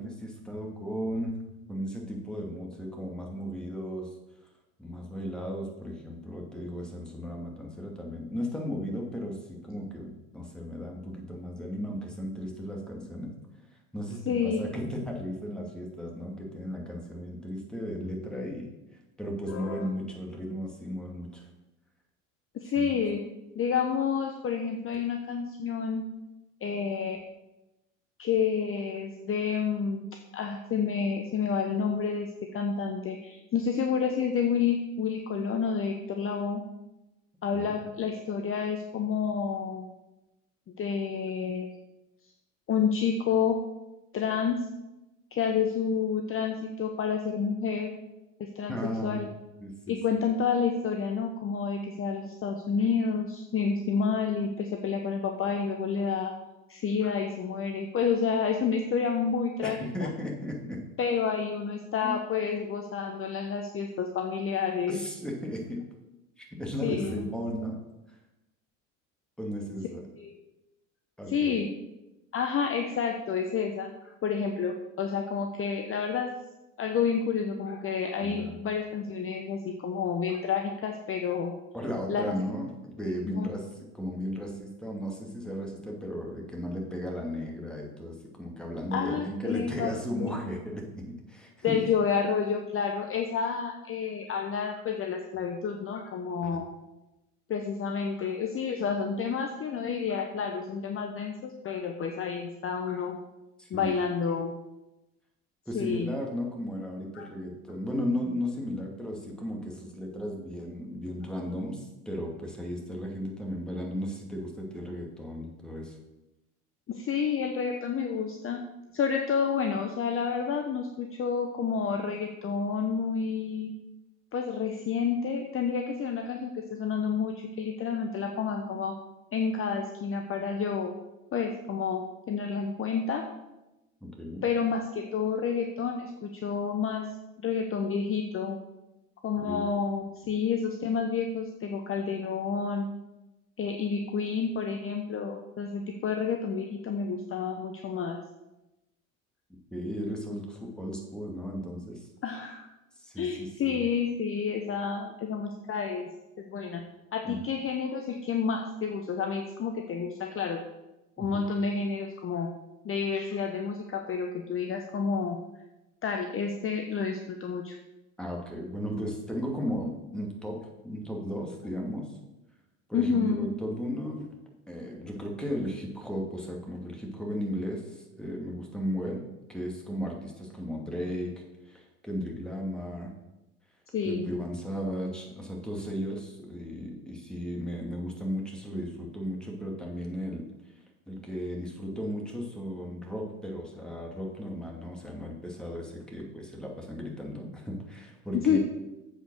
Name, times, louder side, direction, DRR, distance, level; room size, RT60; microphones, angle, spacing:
voice 1, 0.0-1.3 1.7-4.1 4.8-13.3 13.9-18.7 19.2-21.4 22.8-23.0 37.5-37.8 48.7-49.3 49.6-50.2 59.6-60.9 62.0-62.2 64.9-65.8 66.4-67.8 69.4-70.0 71.2-71.5 78.2-78.6 81.7-83.7 83.9-91.9 96.4-96.6 103.6-103.9 105.7-116.0 134.0-134.5 139.4-139.6 140.2-140.4 149.7-152.1 153.0-153.8 157.2-157.4 160.0-160.2 161.2-161.4 168.2-170.6 170.8-172.2 172.9-174.3 174.7-179.2 179.5-181.3 181.6-183.1 184.0-190.5 191.1-198.6, equal, ahead, -1 dB, 2.5 m, -35 dB
voice 2, 14.3-14.7 19.5-19.9 22.5-23.2 23.5-26.0 26.6-27.2 28.2-30.0 30.3-36.6 37.4-39.9 40.8-41.7 42.7-43.6 44.1-44.6 45.3-47.9 48.4-48.8 49.0-49.3 49.9-56.3 56.7-60.1 61.0-65.0 66.8-67.2 70.2-70.4 71.3-71.7 72.3-76.3 76.8-81.5 82.1-82.4 83.2-83.5 88.9-89.9 90.2-90.3 91.6-96.7 97.5-103.2 103.7-104.5 105.7-106.1 107.1-107.3 116.9-118.6 118.9-123.7 124.3-129.0 129.3-130.9 131.3-133.3 134.4-137.1 137.4-138.6 139.2-142.9 143.6-148.2 152.2-152.7 153.2-156.1 156.4-156.8 157.1-160.6 161.2-162.5 162.8-165.4 166.0-167.8 172.9-173.5 183.9-184.3 198.3-198.6, left 6 dB, 30° left, 4 dB, 0.9 m, -29 dB
7.7 x 5.3 x 6.5 m, 0.97 s
hypercardioid pair, 75°, 41 cm